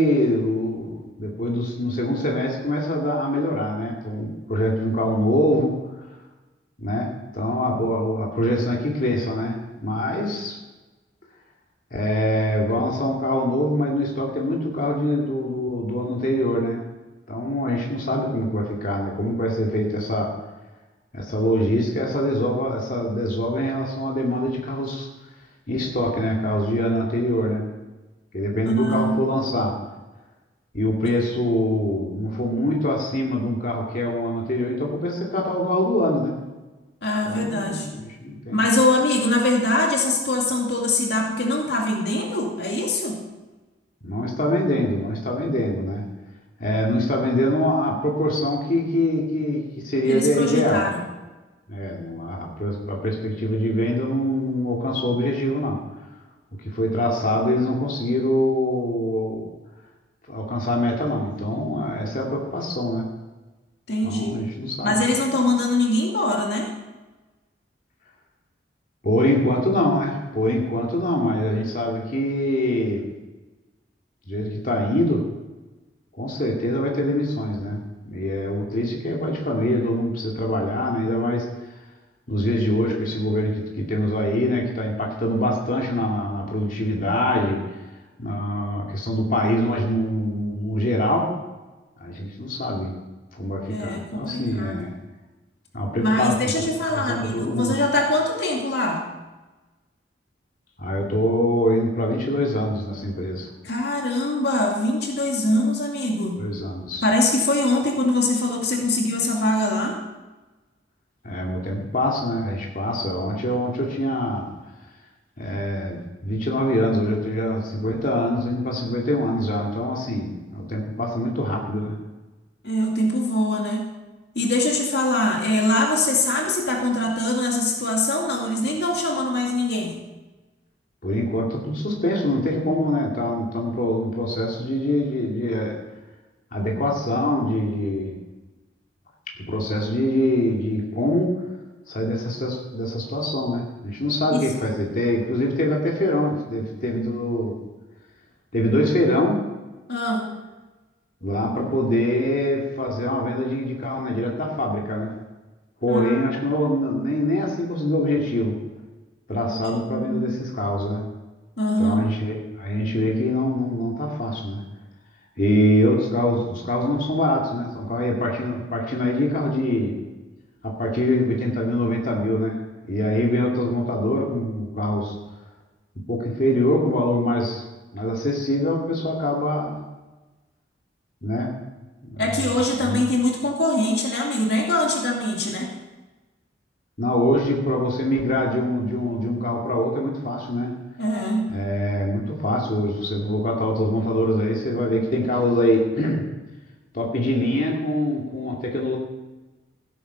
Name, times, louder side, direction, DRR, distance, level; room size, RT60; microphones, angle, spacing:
voice 1, 0.0-5.7 6.8-10.6 11.9-16.8 17.3-20.3 21.1-25.1 25.7-27.6 28.3-29.7 30.7-36.3 37.2-37.9 38.2-38.6 44.0-46.0 46.6-50.8 51.7-55.8 56.7-59.5 60.3-63.1 64.0-65.0 69.0-73.0 74.3-75.2 76.2-77.8 78.1-81.5 82.3-87.6 88.2-91.3 92.0-92.9 93.3-94.9 95.7-97.7 100.8-103.5 106.4-107.1 111.2-114.5 115.4-122.0 131.0-135.8 136.5-138.2 139.5-141.3 141.9-147.5 148.5-149.4 151.2-155.1 155.8-158.6 159.3-161.0 161.8-164.6 165.4-169.9 170.6-172.6 172.9-175.2 176.1-177.6 177.9-179.8 181.2-181.5 182.1-183.0 187.0-190.7 191.5-196.2 196.9-199.0, left 1 dB, 50° left, -1 dB, 2.4 m, -24 dB
voice 2, 28.7-29.2 31.0-31.2 37.0-37.9 38.5-43.2 50.1-51.0 63.9-64.4 64.8-66.7 93.7-94.9 96.0-99.0 103.6-106.4 107.0-110.0 122.6-123.9 124.3-130.0 144.3-144.4 149.9-150.3 155.9-156.3 159.5-160.3 161.6-162.1 182.2-185.7 191.0-191.5, left 1 dB, 65° left, 0 dB, 2.4 m, -23 dB
16.5 x 9.1 x 5.8 m, 1.1 s
head